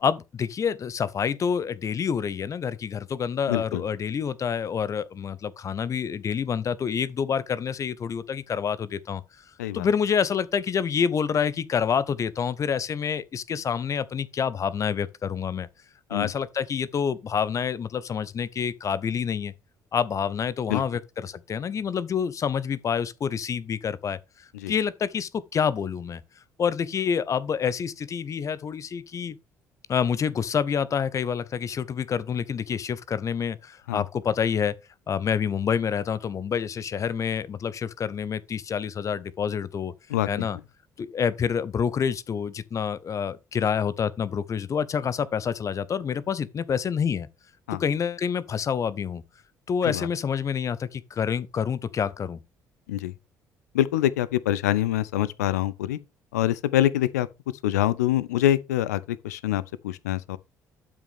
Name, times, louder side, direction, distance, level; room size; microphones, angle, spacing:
voice 1, 0.0-9.2 9.7-15.7 16.1-19.5 19.9-24.2 24.7-26.2 26.6-29.4 29.9-34.7 35.1-39.9 40.3-40.6 41.0-47.3 47.7-49.2 49.7-52.4, left 7 dB, 35° left, 0.8 m, -27 dB
voice 2, 3.5-3.8 9.6-9.9 16.1-16.3 20.7-20.8 24.5-24.7 33.9-34.0 40.1-40.5 47.7-47.8 49.8-50.1 52.9-53.1 53.7-56.0 56.3-57.3 57.6-60.4, left 13 dB, 70° left, 0.6 m, -25 dB
12.0 x 5.9 x 3.6 m
figure-of-eight pair, 50°, 9 cm